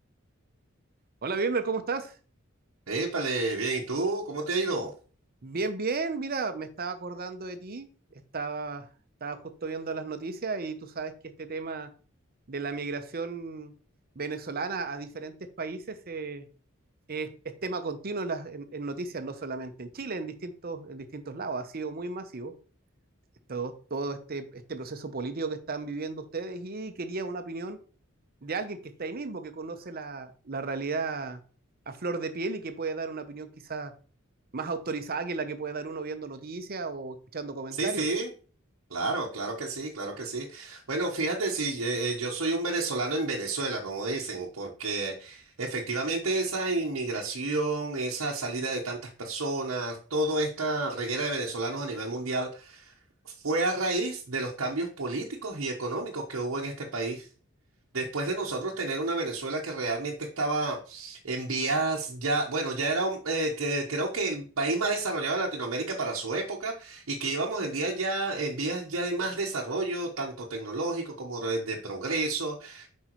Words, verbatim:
Hola, Wilmer, ¿cómo estás? Épale, bien, ¿y tú? ¿Cómo te ha ido? Bien, bien, mira, me estaba acordando de ti, estaba, estaba justo viendo las noticias y tú sabes que este tema de la migración venezolana a diferentes países eh, es, es tema continuo en, las- en- en noticias, no solamente en Chile, en distintos, en distintos lados, ha sido muy masivo todo, todo este, este proceso político que están viviendo ustedes y quería una opinión de alguien que está ahí mismo, que conoce la, la realidad a flor de piel y que puede dar una opinión quizás más autorizada que la que puede dar uno viendo noticias o escuchando Sí, comentarios. sí, claro, claro que sí, claro que sí. Bueno, fíjate, sí, eh, eh, yo soy un venezolano en Venezuela, como dicen, porque efectivamente esa inmigración, esa salida de tantas personas, toda esta reguera de venezolanos a nivel mundial, fue a raíz de los cambios políticos y económicos que hubo en este país. Después de nosotros tener una Venezuela que realmente estaba en vías ya, bueno, ya era un, eh, que, creo que el país más desarrollado de Latinoamérica para su época y que íbamos en vías ya, en vías ya de más desarrollo, tanto tecnológico como de, de progreso.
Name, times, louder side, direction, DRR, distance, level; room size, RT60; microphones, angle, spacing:
voice 1, 1.2-2.2 5.4-7.9 8.3-8.9 9.2-11.9 12.5-13.7 14.1-16.5 17.1-22.5 23.5-27.8 28.4-31.4 31.9-33.9 34.5-38.1, right 4 dB, 45° right, 9 dB, 0.8 m, -34 dB
voice 2, 2.9-4.9 37.8-38.3 38.9-52.9 53.2-57.3 57.9-72.9, right 2 dB, 85° right, -3 dB, 1.0 m, -30 dB
7.8 x 5.4 x 3.0 m, 0.40 s
head